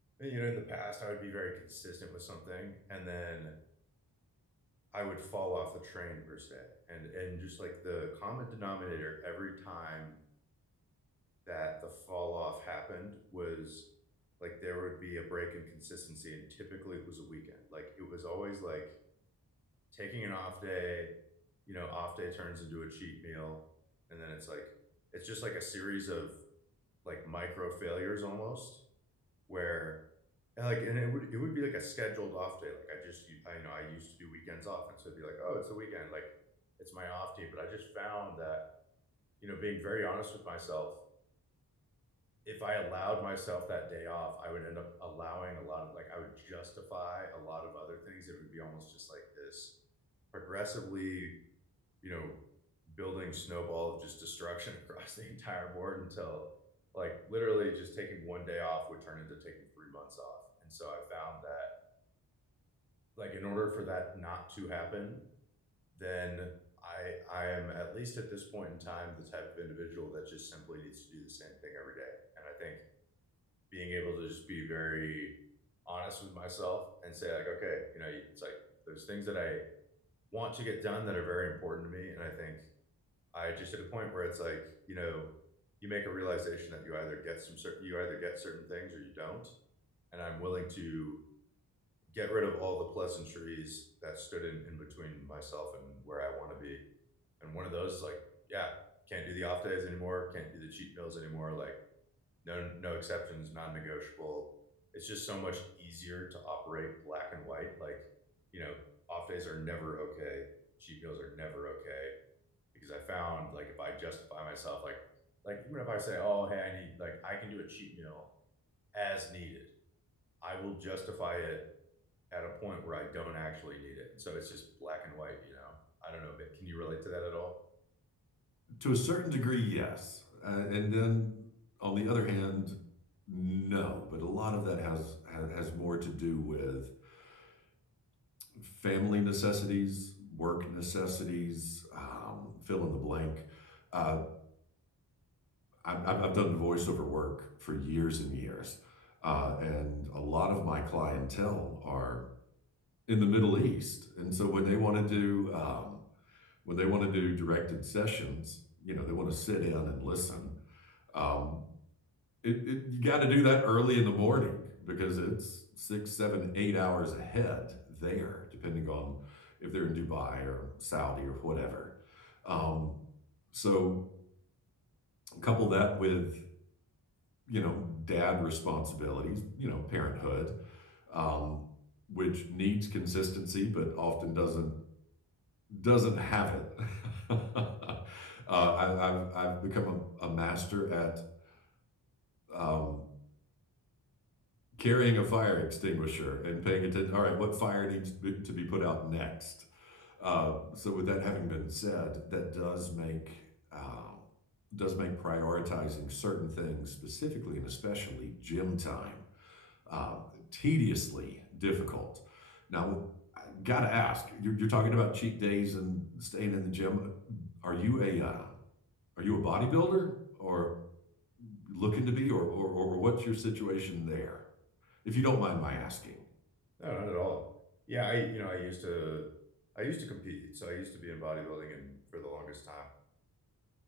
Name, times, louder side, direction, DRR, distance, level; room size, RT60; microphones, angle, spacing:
voice 1, 0.2-3.5 4.9-10.2 11.5-13.8 14.4-18.9 19.9-21.1 21.7-23.6 24.1-24.7 25.1-26.3 27.0-28.8 29.5-30.0 30.6-36.3 36.8-38.7 39.4-41.0 42.5-49.7 50.3-51.3 52.0-52.4 53.0-56.5 56.9-61.7 63.2-65.2 66.0-66.5 66.8-72.8 73.7-75.3 75.9-78.6 78.9-79.7 80.3-82.7 83.3-85.3 85.8-89.5 90.1-91.2 92.1-96.8 97.4-98.2 98.5-98.8 99.1-101.8 102.4-104.5 104.9-108.0 108.5-108.8 109.1-110.5 110.8-112.2 112.8-115.0 115.4-118.3 118.9-119.7 120.4-121.7 122.3-125.8 126.0-127.6 226.8-227.5 227.9-229.3 229.8-232.9, equal, 5° right, 2 dB, 0.4 m, -41 dB
voice 2, 128.8-131.5 131.8-132.8 133.3-137.5 138.8-144.2 145.8-152.3 153.1-156.0 156.4-161.6 162.4-172.9 173.5-174.0 175.3-176.4 177.5-181.6 182.1-184.7 185.7-191.1 192.5-193.0 194.8-203.4 203.7-204.2 204.7-210.2 210.5-213.0 213.4-218.5 219.2-220.1 220.4-220.7 221.4-224.4 225.0-226.2, left 2 dB, 50° left, 3 dB, 0.6 m, -33 dB
3.2 x 2.1 x 3.0 m, 0.70 s
cardioid pair, 55°, 42 cm